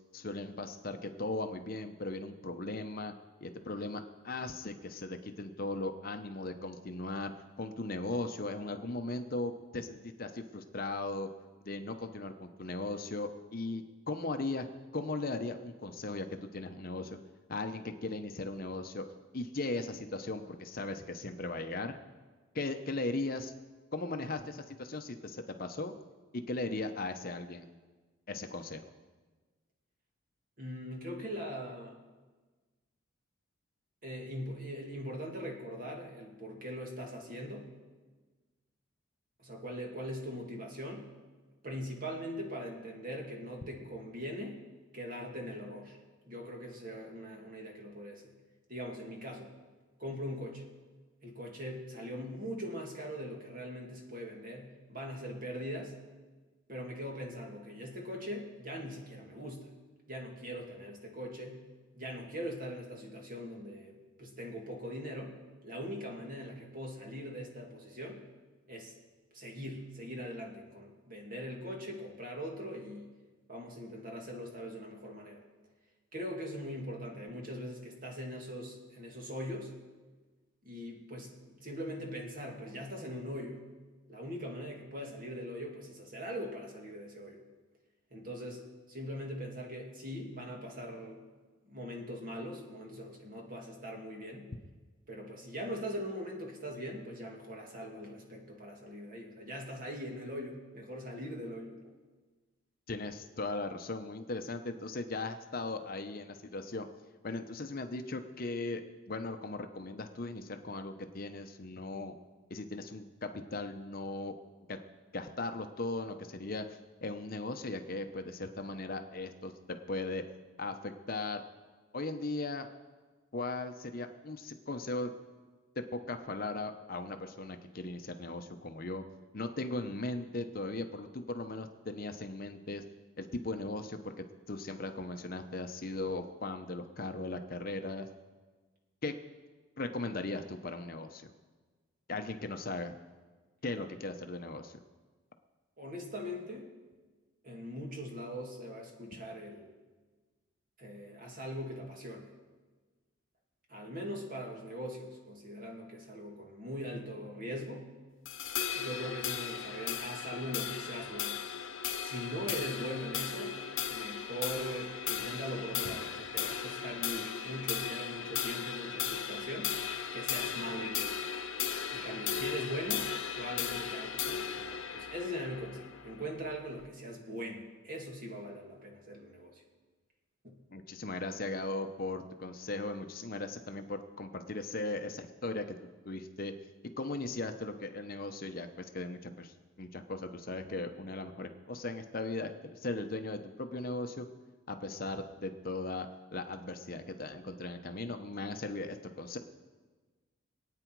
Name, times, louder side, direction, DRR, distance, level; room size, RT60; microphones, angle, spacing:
voice 1, 0.1-3.1 3.4-7.3 7.6-11.3 11.6-14.7 14.9-17.2 17.5-19.1 19.3-22.0 22.5-23.5 23.9-26.0 26.3-27.7 28.3-28.8 102.9-106.9 107.2-108.8 109.1-112.2 112.5-114.3 114.7-114.8 115.1-120.3 120.6-121.4 121.9-122.7 123.3-125.1 125.8-129.0 129.3-132.8 133.2-134.1 134.5-138.1 139.0-139.2 139.8-141.3 142.1-142.9 143.6-144.8 180.7-185.8 186.0-186.5 187.0-194.3 194.7-199.4, left 2 dB, 45° left, 7 dB, 0.8 m, -38 dB
voice 2, 30.6-32.0 34.0-37.7 39.4-41.1 41.6-44.6 44.9-46.0 46.2-48.3 48.7-49.5 50.0-50.6 51.2-55.9 56.7-59.7 60.1-61.6 61.9-65.3 65.6-68.2 68.7-68.9 69.3-73.1 73.5-75.4 76.1-79.7 80.6-83.6 84.1-87.4 88.1-88.6 88.9-91.2 91.6-94.5 95.1-101.9 143.7-143.9 145.8-146.7 147.4-149.7 150.8-152.3 153.7-157.8 158.7-161.4 162.0-163.5 163.9-169.8 170.1-171.2 171.9-179.6 180.4-180.6, equal, 45° right, 0 dB, 2.4 m, -41 dB
sound 1, 158.3-176.9, left 8 dB, 75° left, 0.9 m, -37 dB
24.5 x 9.2 x 4.7 m, 1.3 s
head